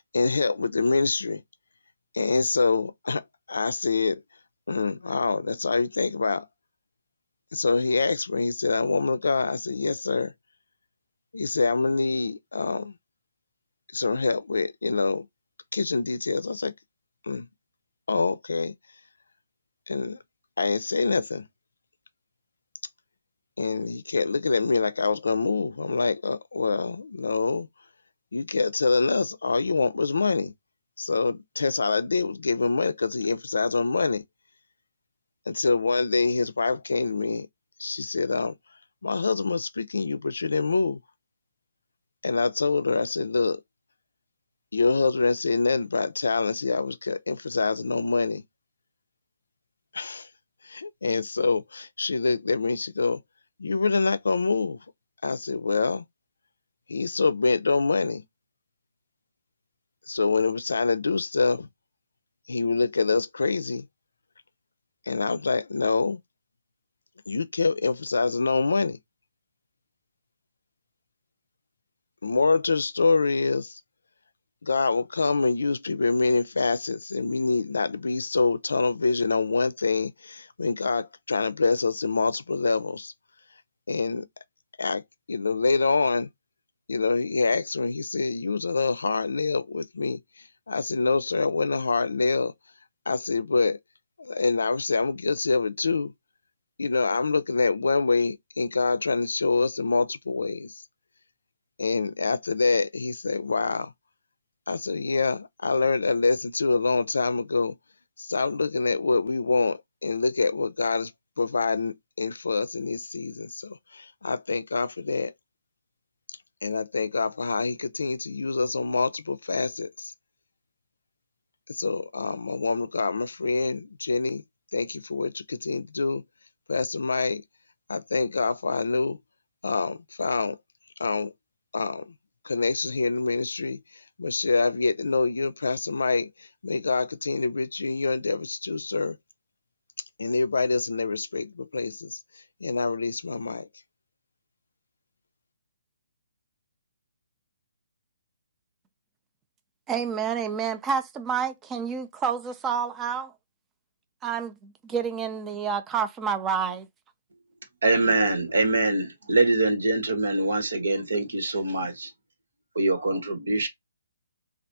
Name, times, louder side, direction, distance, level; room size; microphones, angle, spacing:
voice 1, 0.0-1.4 2.1-3.2 3.5-4.2 4.7-6.5 7.5-10.3 11.3-12.9 13.9-15.3 15.7-16.7 17.2-17.5 18.1-18.7 19.9-20.2 20.6-21.4 23.6-27.7 28.3-30.5 31.0-34.2 35.5-37.5 37.8-38.5 39.0-41.0 42.2-43.6 44.7-48.4 49.9-50.3 50.6-53.2 53.6-54.8 55.2-56.0 56.9-58.2 60.1-61.7 62.5-63.8 65.1-66.2 67.3-69.0 72.2-73.8 74.6-83.1 83.9-84.3 84.8-85.0 85.3-86.3 86.9-90.2 90.7-92.5 93.1-93.8 94.2-96.1 96.8-100.7 101.8-103.9 104.7-107.7 108.2-111.1 111.4-115.3 116.6-120.1 121.7-124.4 124.7-126.2 126.7-127.4 127.9-129.2 129.6-130.6 131.0-131.3 131.7-132.1 132.4-133.8 134.2-136.3 136.6-139.2 140.2-142.2 142.6-143.7, left 4 dB, 90° left, 0.4 m, -25 dB
voice 2, 149.9-153.3 154.2-156.9, right 6 dB, 15° right, 0.4 m, -29 dB
voice 3, 157.8-162.1 162.7-163.7, right 2 dB, 90° right, 1.2 m, -24 dB
3.4 x 2.4 x 2.7 m
hypercardioid pair, 160°, 0 cm